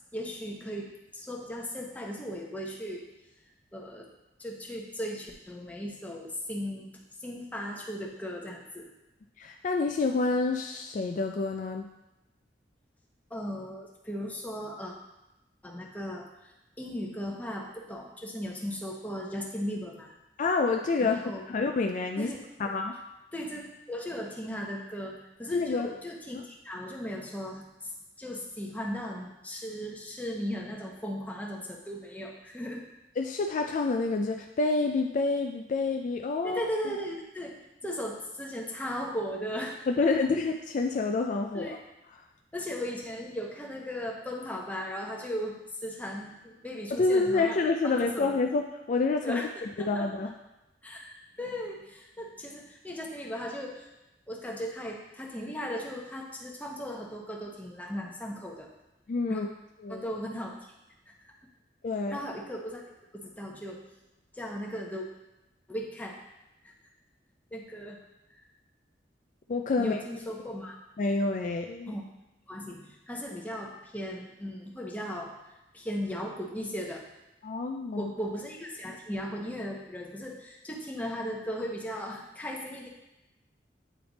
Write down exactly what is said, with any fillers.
也许可以说比较现代，可是我也不会去呃就去追求每一首新新发出的歌这样子。那你喜欢谁的歌呢？呃，比如说呃呃那个英语歌的话，不懂，就是你有听说过 Justin Bieber 吗？啊，我这个很有名哎，你喜欢他吗？对，这我就有听他的歌，可是就就听听他，我就没有说就喜欢到痴痴迷的那种疯狂那种程度没有。诶是他唱的那个，就是 Baby Baby Baby 哦。对对对对对对，这首之前超火的。对对对，全球都很火。对，而且我以前有看那个奔跑吧，然后他就时常 Baby 出现的时候，对对对，是的，是的，没错没错，我就是从这里知道的。对，那其实因为 Justin Bieber 他就，我感觉他也他挺厉害的，就他其实创作了很多歌都挺朗朗上口的，嗯，然后歌都很好听。对。然后还有一个不知道不知道就叫那个 The Weeknd， 那个我可能没听说过吗？没有诶。哦，没关系，它是比较偏嗯，会比较偏摇滚一些的。哦。我我不是一个喜欢听摇滚音乐的人，可是就听了他的歌会比较开心一点。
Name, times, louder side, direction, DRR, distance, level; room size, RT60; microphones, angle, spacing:
voice 1, 0.1-3.0 3.7-4.1 4.4-8.8 13.3-14.9 15.6-20.1 21.0-21.4 22.2-22.7 23.3-27.9 28.2-32.8 36.4-37.6 37.8-40.1 41.5-41.8 42.5-45.5 45.8-47.6 47.8-48.3 49.2-49.5 49.8-50.1 50.8-53.9 54.3-58.7 59.3-59.4 59.9-60.5 61.1-61.2 62.1-62.8 63.1-63.8 64.3-65.1 65.7-66.2 66.6-66.7 67.5-68.0 68.3-68.4 69.8-70.7 71.9-72.0 72.5-75.3 75.7-77.0 78.0-82.9, equal, 10° left, -2 dB, 1.0 m, -37 dB
voice 2, 9.4-11.9 20.4-22.3 22.6-22.9 25.5-25.9 33.2-36.6 39.9-41.8 46.9-49.4 49.9-50.3 59.1-59.5 59.8-60.0 61.8-62.2 69.5-70.0 71.0-72.0 77.4-78.1, left 3 dB, 45° left, 3 dB, 0.4 m, -28 dB
8.6 x 3.4 x 4.0 m, 0.97 s
head